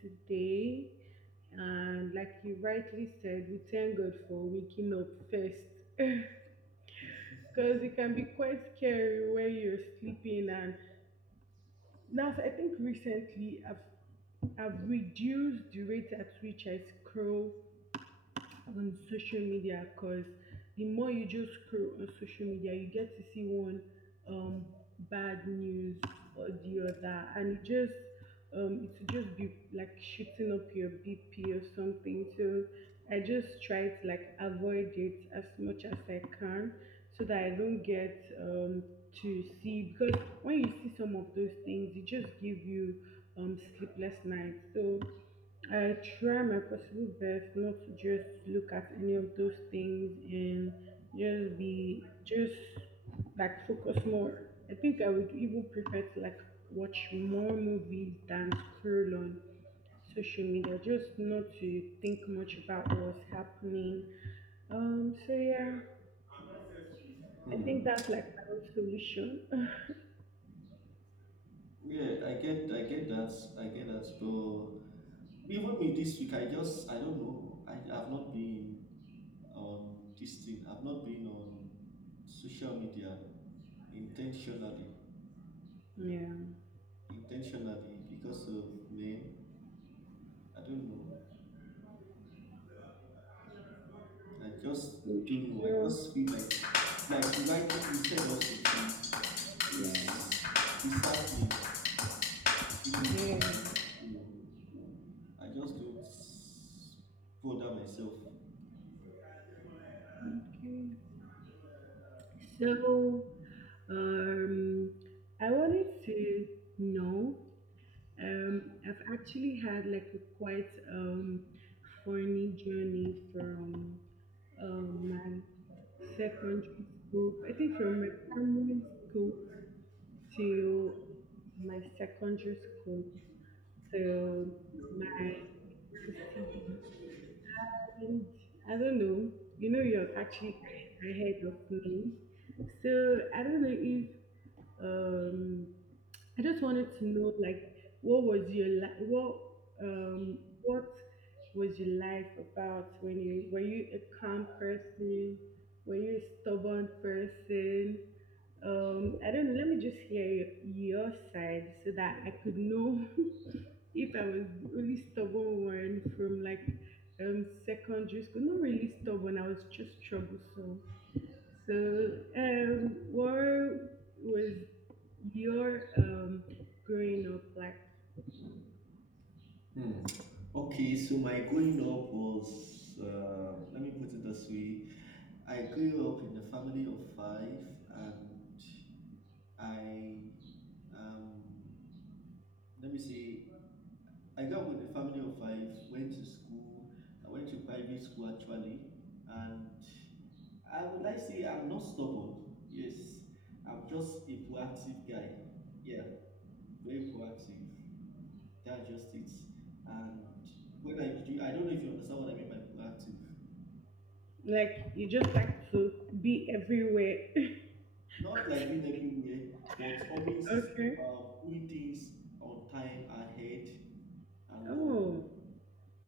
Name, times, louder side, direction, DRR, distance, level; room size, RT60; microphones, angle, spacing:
voice 1, 0.3-0.8 1.5-5.0 5.3-5.5 6.0-6.3 6.9-10.7 12.1-13.7 14.6-16.8 17.2-17.5 18.7-20.2 20.8-21.5 21.7-23.1 23.4-23.8 24.3-24.6 25.1-26.0 26.4-27.9 28.5-32.6 33.1-36.7 37.2-38.8 39.2-40.2 40.4-42.9 43.4-43.6 44.0-45.0 45.7-46.6 46.9-50.7 51.1-52.0 52.3-52.5 53.4-54.4 54.8-56.3 56.7-58.6 58.8-59.4 60.2-64.0 64.7-65.8 67.7-68.2 68.5-69.9 86.0-86.5 95.1-95.9 99.8-100.2 100.9-101.0 103.0-103.7 110.2-110.9 112.6-113.2 113.9-114.9 115.4-116.4 116.8-117.3 118.2-120.0 120.4-121.4 122.1-124.0 124.6-125.4 126.2-126.6 127.1-128.8 129.1-129.3 130.3-130.9 131.6-132.5 132.9-133.0 133.9-134.5 134.9-135.4 135.9-136.8 137.5-138.3 138.7-139.3 139.6-142.1 142.8-144.1 144.8-145.7 146.4-147.6 148.0-149.3 149.8-150.4 150.6-150.8 151.6-152.2 152.6-153.8 154.2-155.4 155.9-156.2 156.5-158.0 158.6-163.3 163.9-166.6 167.2-169.6 170.0-170.3 170.6-170.8 171.7-173.8 174.2-174.6 175.3-176.4 176.9-177.7 214.5-214.7 215.0-217.5 218.1-218.7 219.7-221.0 224.6-225.2, right 3 dB, 35° right, 10 dB, 0.5 m, -35 dB
voice 2, 7.0-7.4 25.4-25.5 26.4-26.8 32.0-32.3 33.2-33.3 36.5-36.8 39.2-39.5 43.7-44.2 49.4-49.5 51.2-51.7 52.0-52.1 53.1-53.3 56.9-57.0 59.9-60.0 60.6-60.7 65.2-65.3 65.6-65.8 66.3-68.0 69.6-69.7 71.8-74.7 75.3-78.8 79.5-81.7 82.3-83.3 83.8-84.9 87.1-89.3 90.2-99.0 99.3-100.4 100.7-101.6 102.7-105.1 105.4-107.0 107.4-108.2 108.9-110.4 111.2-112.2 112.7-112.8 118.5-118.6 122.0-122.1 124.8-125.2 125.7-126.6 127.4-128.4 128.6-129.1 129.3-129.6 130.3-130.9 132.3-132.7 133.1-133.2 134.1-137.5 139.9-140.7 144.7-144.8 146.7-146.9 150.2-150.3 154.2-154.7 170.9-171.1 178.3-178.7 179.7-188.8 189.6-190.5 190.9-191.7 192.8-193.6 194.4-196.9 197.2-198.9 199.3-200.1 200.6-202.4 202.7-203.2 203.6-205.4 205.8-206.1 206.8-207.6 208.6-209.4 209.8-213.2 218.2-219.5 219.8-220.5 221.0-222.1 222.4-223.8 224.5-225.0, right 1 dB, 65° right, 0 dB, 3.7 m, -42 dB
sound 1, 96.3-103.8, left 5 dB, 50° left, 4.6 m, -34 dB
22.5 x 10.5 x 5.4 m, 0.98 s
head